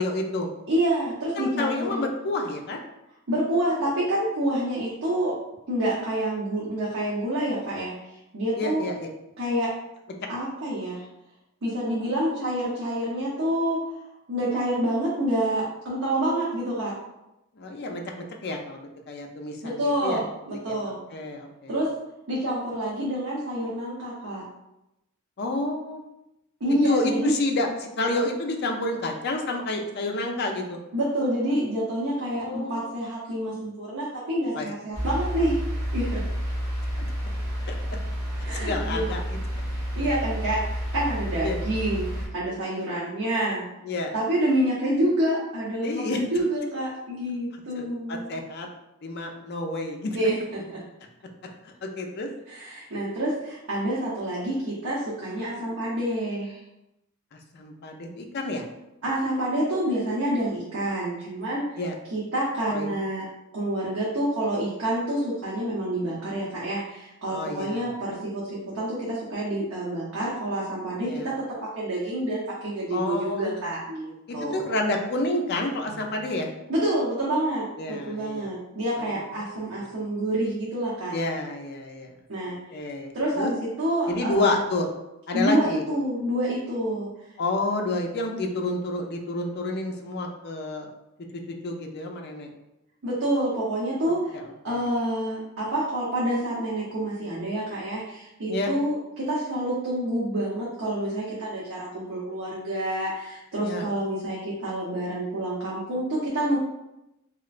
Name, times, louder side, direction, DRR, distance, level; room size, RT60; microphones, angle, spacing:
voice 1, 0.0-0.5 1.4-2.8 8.6-9.1 17.6-20.2 20.7-20.8 21.1-21.8 25.4-26.0 26.8-30.8 32.2-32.8 34.5-34.7 37.0-37.1 37.7-37.8 38.5-39.4 41.4-41.6 43.8-44.1 45.8-46.4 47.7-48.7 49.0-50.3 51.6-52.3 57.3-58.7 61.8-61.9 62.7-63.0 67.3-67.9 71.0-71.3 72.9-73.6 74.3-76.5 77.8-78.5 79.0-79.2 79.7-79.9 81.1-82.1 82.7-83.5 84.1-84.9 85.3-85.8 87.4-90.9 91.5-92.5 94.3-94.9 98.5-98.7 103.6-103.9, left 2 dB, 50° left, 2 dB, 0.4 m, -29 dB
voice 2, 0.7-2.1 3.3-5.4 5.7-7.9 8.3-8.8 9.4-9.7 10.3-11.0 11.6-13.8 14.3-16.9 19.6-21.0 21.7-21.9 22.3-24.4 26.6-27.3 30.9-35.6 35.9-36.2 38.4-39.1 40.0-43.7 44.1-48.3 50.1-50.8 52.5-56.6 59.0-61.8 62.1-63.3 63.5-71.3 71.8-74.7 75.9-76.0 76.7-81.1 82.3-82.6 83.1-84.4 85.3-87.1 93.0-94.3 94.6-106.6, right 1 dB, 70° right, -7 dB, 0.8 m, -27 dB
sound 1, 34.9-42.3, equal, 25° right, 1.3 m, -30 dB
3.1 x 2.9 x 2.4 m, 0.90 s
head